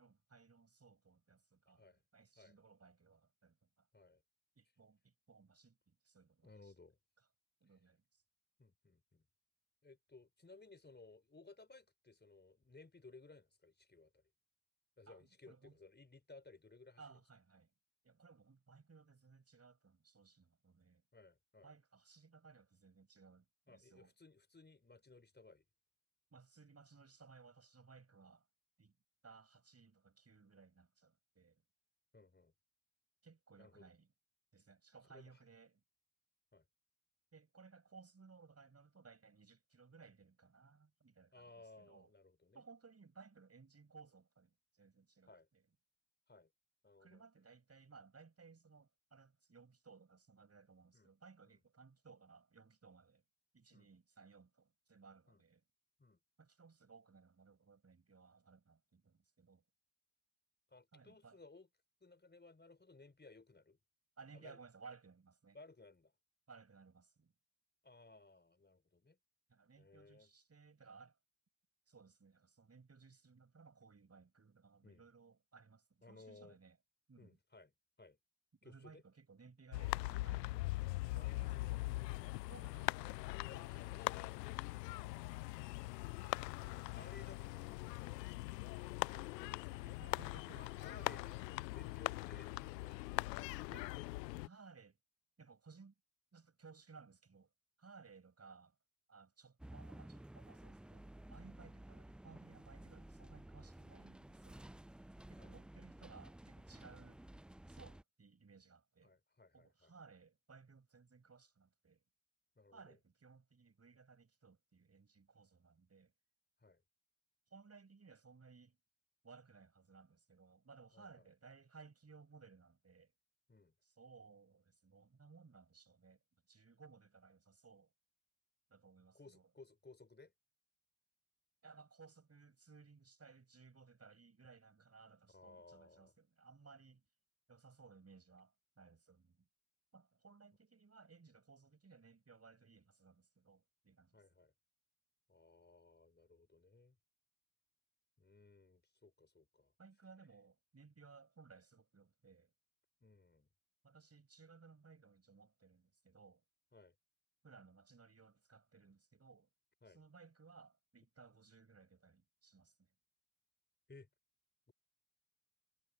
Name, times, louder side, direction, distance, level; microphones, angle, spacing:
voice 1, 0.0-3.9 4.6-6.7 7.6-8.0 15.1-15.8 17.0-17.7 18.0-21.0 21.6-24.1 26.3-28.5 28.8-29.0 29.2-31.6 33.2-34.1 34.5-35.8 37.3-41.5 41.8-42.1 42.5-45.6 47.0-53.2 53.5-55.6 56.4-59.6 60.9-61.4 64.2-65.6 66.5-67.3 69.5-71.2 71.9-76.8 77.1-77.4 78.6-83.1 83.5-84.6 89.1-91.3 93.5-94.0 94.4-95.0 95.4-95.9 96.3-97.5 97.8-98.8 99.1-104.7 105.3-107.3 107.7-109.1 109.5-112.0 112.7-116.1 117.5-118.8 119.2-123.1 123.8-126.2 126.5-127.9 128.7-129.5 131.6-137.0 137.5-139.5 139.9-144.2 149.8-152.5 153.8-156.4 157.4-159.5 159.9-162.9, right 5 dB, 30° right, 6.9 m, -61 dB
voice 2, 1.7-2.0 2.4-2.6 3.9-4.2 6.4-7.0 8.6-9.2 9.8-14.2 15.0-17.2 21.1-21.7 23.7-25.6 32.1-32.5 33.6-33.9 35.1-35.3 36.5-36.7 41.3-42.6 45.3-45.5 46.3-46.5 46.8-47.2 50.9-51.1 51.5-51.6 53.7-53.9 55.3-55.4 56.0-56.2 60.7-61.7 62.0-63.8 64.3-64.6 65.5-66.1 67.8-69.2 69.8-70.3 74.8-75.0 76.0-76.6 77.2-77.7 78.0-78.2 78.6-79.0 81.1-81.9 83.7-84.2 86.2-88.8 90.5-93.2 105.4-105.6 109.0-109.9 112.6-113.0 116.6-116.8 120.9-121.2 123.5-123.7 129.1-130.3 135.3-136.1 144.1-144.5 145.3-147.0 148.2-149.7 153.0-153.5 156.7-156.9 159.8-160.0 163.9-164.1, left 3 dB, 20° left, 5.6 m, -61 dB
sound 1, 79.7-94.5, left 20 dB, 85° left, 0.6 m, -42 dB
sound 2, 99.6-108.0, right 1 dB, ahead, 0.3 m, -54 dB
hypercardioid pair, 55°, 48 cm